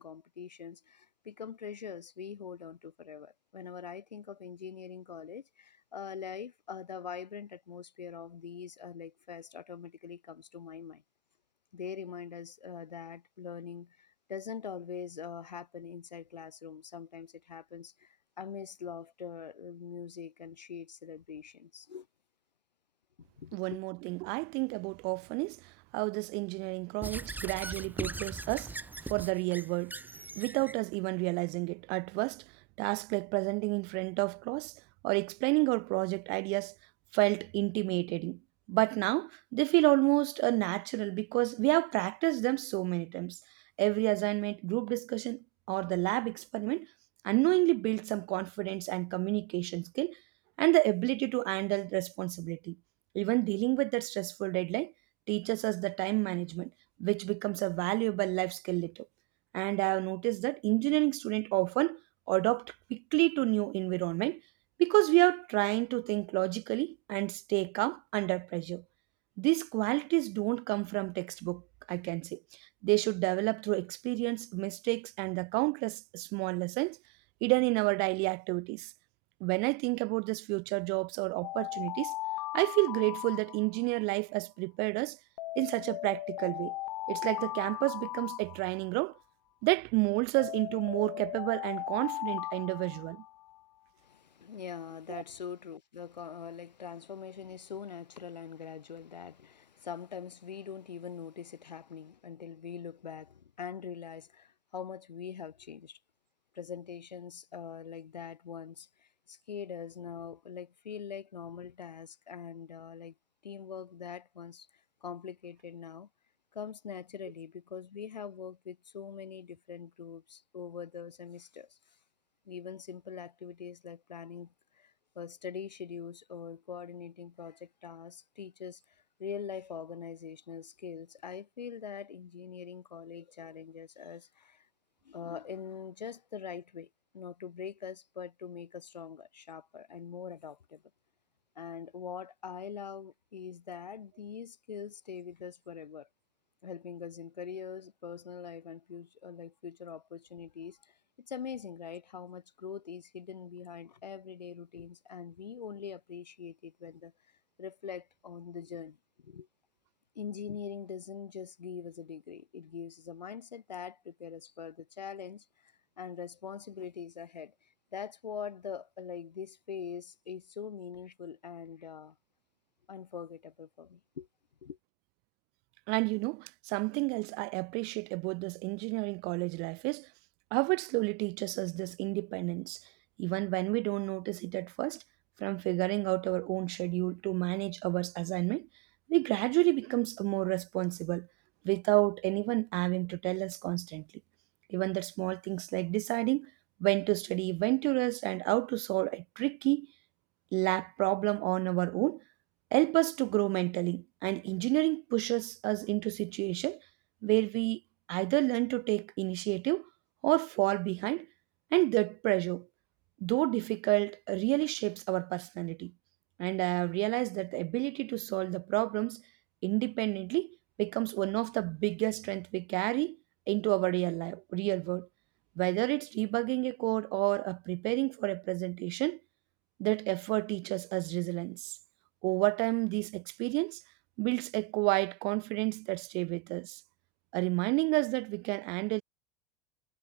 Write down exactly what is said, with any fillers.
competitions become treasures we hold on to forever. Whenever I think of engineering college uh, life, uh, the vibrant atmosphere of these uh, like fest automatically comes to my mind. They remind us uh, that learning doesn't always uh, happen inside classrooms. Sometimes it happens amidst laughter, music, and shared celebrations. One more thing I think about often is how this engineering college gradually prepares us for the real world without us even realizing it. At first, tasks like presenting in front of class or explaining our project ideas felt intimidating. But now they feel almost uh, natural because we have practiced them so many times. Every assignment, group discussion, or the lab experiment unknowingly builds some confidence and communication skill and the ability to handle responsibility. Even dealing with that stressful deadline teaches us the time management, which becomes a valuable life skill later. And I have noticed that engineering students often adopt quickly to new environment because we are trying to think logically and stay calm under pressure. These qualities don't come from textbook, I can say. They should develop through experience, mistakes, and the countless small lessons hidden in our daily activities. When I think about these future jobs or opportunities, I feel grateful that engineer life has prepared us in such a practical way. It's like the campus becomes a training ground that molds us into more capable and confident individual. Yeah, that's so true. The co- uh, like transformation is so natural and gradual that sometimes we don't even notice it happening until we look back and realize how much we have changed. Presentations uh, like that once scared us now like feel like normal task, and uh, like teamwork that once complicated now comes naturally because we have worked with so many different groups over the semesters. Even simple activities like planning uh, study schedules or coordinating project tasks teaches real life organizational skills. I feel that engineering college challenges us uh, in just the right way, not to break us, but to make us stronger, sharper, and more adaptable. And what I love is that these skills stay with us forever, helping us in careers, personal life, and future uh, like future opportunities. It's amazing, right? How much growth is hidden behind everyday routines, and we only appreciate it when the reflect on the journey. Engineering doesn't just give us a degree; it gives us a mindset that prepares us for the challenge and responsibilities ahead. That's what the like this phase is so meaningful and uh, unforgettable for me. And you know, something else I appreciate about this engineering college life is how it slowly teaches us this independence, even when we don't notice it at first. From figuring out our own schedule to manage our assignment, we gradually becomes more responsible without anyone having to tell us constantly. Even the small things like deciding when to study, when to rest, and how to solve a tricky lab problem on our own help us to grow mentally, and engineering pushes us into situation where we either learn to take initiative or fall behind, and that pressure, though difficult, really shapes our personality. And I have realized that the ability to solve the problems independently becomes one of the biggest strengths we carry into our real life real world, whether it's debugging a code or uh, preparing for a presentation. That effort teaches us resilience. Over time, this experience builds a quiet confidence that stays with us, reminding us that we can handle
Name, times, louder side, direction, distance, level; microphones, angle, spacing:
voice 1, 0.0-11.0 11.7-22.1 23.2-23.8 94.0-106.0 106.5-113.1 113.4-114.7 115.0-116.1 116.5-121.8 122.5-128.8 129.2-134.7 135.0-136.9 137.1-140.8 141.6-146.1 146.6-157.1 157.6-159.0 159.2-159.5 160.1-167.5 167.9-172.1 172.9-174.3 174.6-174.8, left 7 dB, 80° left, 4.4 m, -43 dB
voice 2, 23.5-25.6 25.9-28.8 29.1-30.0 30.4-32.4 32.8-34.7 35.0-36.7 37.1-38.4 38.7-43.4 43.8-45.4 45.7-46.9 47.2-50.2 50.6-52.8 53.1-54.9 55.3-56.7 57.0-59.1 59.5-62.0 62.3-64.4 64.8-68.8 69.4-71.6 71.9-72.4 72.8-77.0 77.4-78.9 79.4-82.1 82.5-85.2 85.6-86.7 87.1-89.1 89.6-93.2 95.1-95.2 175.9-180.1 180.5-182.8 183.2-185.0 185.4-188.7 189.1-191.3 191.6-194.0 194.7-196.5 196.8-199.9 200.5-202.2 202.7-206.8 207.2-207.8 208.1-209.9 210.2-211.3 211.7-212.7 213.2-215.9 216.4-219.2 219.6-223.2 223.5-225.1 225.6-229.2 229.8-231.8 232.2-233.8 234.2-236.8 237.3-239.0, right 29 dB, 50° right, 2.2 m, -30 dB
Squeak / Writing, 27.0-30.8, right 2 dB, 10° right, 6.1 m, -40 dB
Alarm, 81.4-84.0 85.4-89.0 90.4-93.6, left 17 dB, 65° left, 0.6 m, -38 dB
hypercardioid pair, 85°, 21 cm